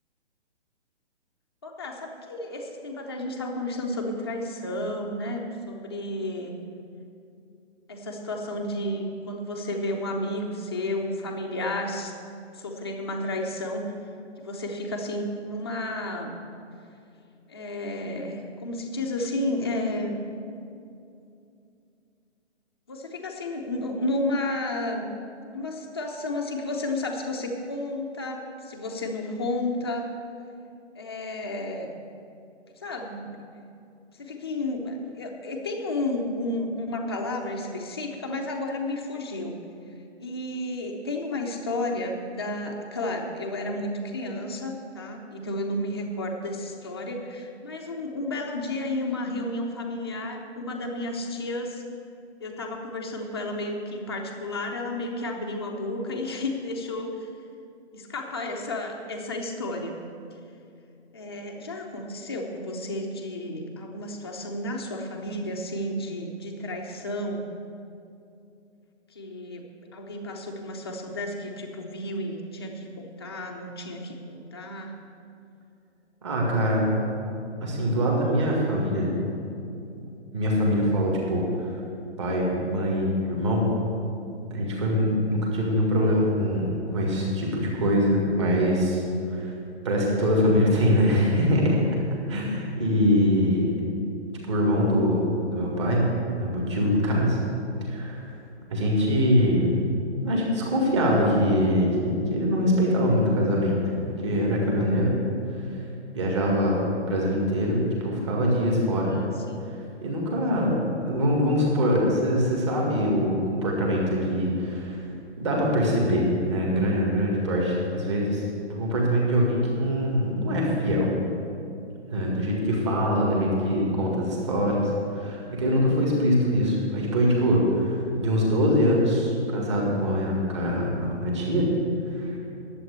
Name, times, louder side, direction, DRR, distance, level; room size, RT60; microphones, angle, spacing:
voice 1, 1.6-6.6 7.9-12.1 12.5-13.9 14.4-16.3 17.5-20.2 22.9-25.1 25.5-30.1 30.9-31.9 32.8-33.4 34.2-39.6 40.2-51.8 52.4-57.3 57.9-60.0 61.1-67.5 69.1-75.0 99.2-99.4 109.1-109.6 110.6-110.7, left 1 dB, 20° left, 1 dB, 0.7 m, -32 dB
voice 2, 76.2-76.9 77.6-79.1 79.9-80.0 80.3-81.7 82.2-83.7 84.5-89.0 89.3-89.5 89.8-91.8 92.3-93.7 94.5-96.0 96.4-97.4 97.9-98.2 98.7-99.7 100.2-103.8 104.1-105.2 105.6-105.7 106.1-109.2 110.0-115.0 115.4-118.4 118.7-121.1 122.1-131.7 132.1-132.3, equal, 25° right, -2 dB, 2.0 m, -23 dB
11.0 x 7.7 x 8.1 m, 2.6 s
hypercardioid pair, 175°, 35 cm